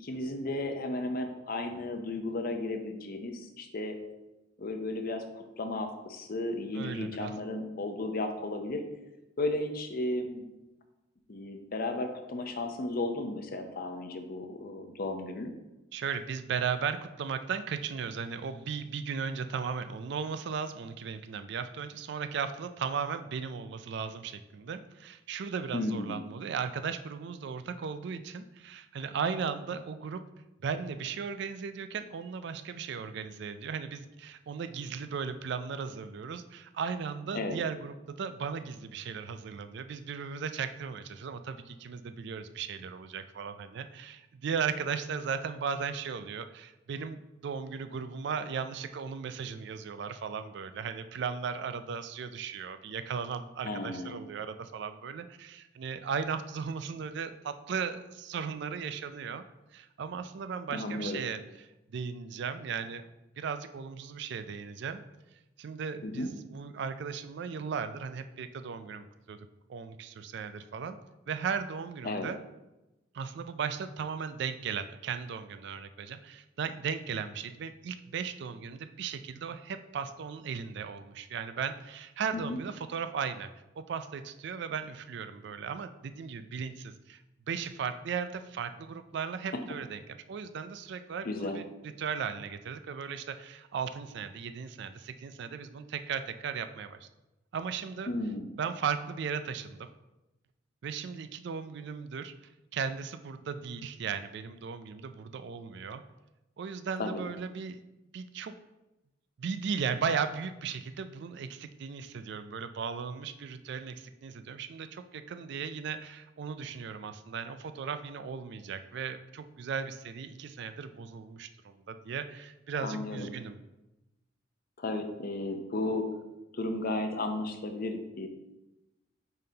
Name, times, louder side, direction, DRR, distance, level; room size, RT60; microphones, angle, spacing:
voice 1, 0.0-4.0 4.6-8.8 9.4-10.4 11.3-15.5 25.7-26.3 37.3-37.6 53.6-54.2 60.7-61.2 66.0-66.3 72.0-72.3 82.3-82.6 91.2-91.6 98.1-98.5 107.0-107.2 122.8-123.3 124.8-126.1 126.5-128.3, left 2 dB, 50° left, 6 dB, 0.7 m, -34 dB
voice 2, 6.7-7.3 15.9-30.2 30.6-59.4 59.7-63.1 63.4-65.0 65.6-71.0 71.3-72.4 73.1-83.5 83.8-87.2 87.5-97.1 97.5-98.1 98.6-99.9 100.8-102.3 102.7-106.0 106.6-107.8 108.1-108.6 109.4-123.6, right 6 dB, 65° right, 10 dB, 0.4 m, -36 dB
8.8 x 3.8 x 2.8 m, 0.99 s
head